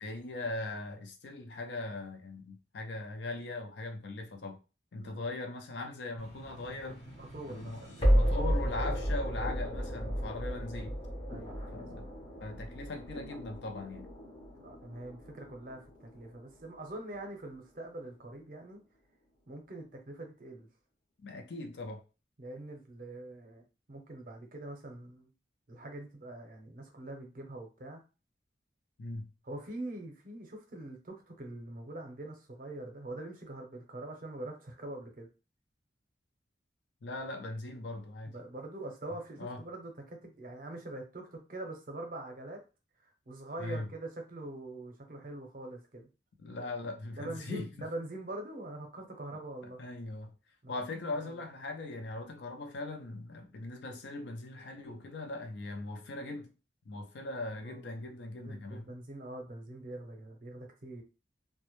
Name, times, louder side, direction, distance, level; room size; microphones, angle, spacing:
voice 1, 0.0-4.6 4.9-7.0 7.5-11.0 11.7-12.0 12.4-14.1 21.2-22.0 29.0-29.3 37.0-38.4 39.4-39.6 43.6-43.9 46.4-47.9 49.8-50.3 50.7-56.5 56.8-58.8, left 2 dB, 75° left, 0.5 m, -40 dB
sound 1, 6.2-17.2, equal, 35° left, 0.6 m, -33 dB
voice 2, 7.2-7.9 11.3-12.1 14.6-18.8 19.5-20.7 22.4-25.3 25.7-28.0 29.4-35.3 38.3-42.6 43.3-46.1 47.2-49.8 50.6-50.7 51.2-51.4 57.6-57.8 58.4-61.0, right 2 dB, 50° right, 0.6 m, -44 dB
2.2 x 2.0 x 2.9 m
head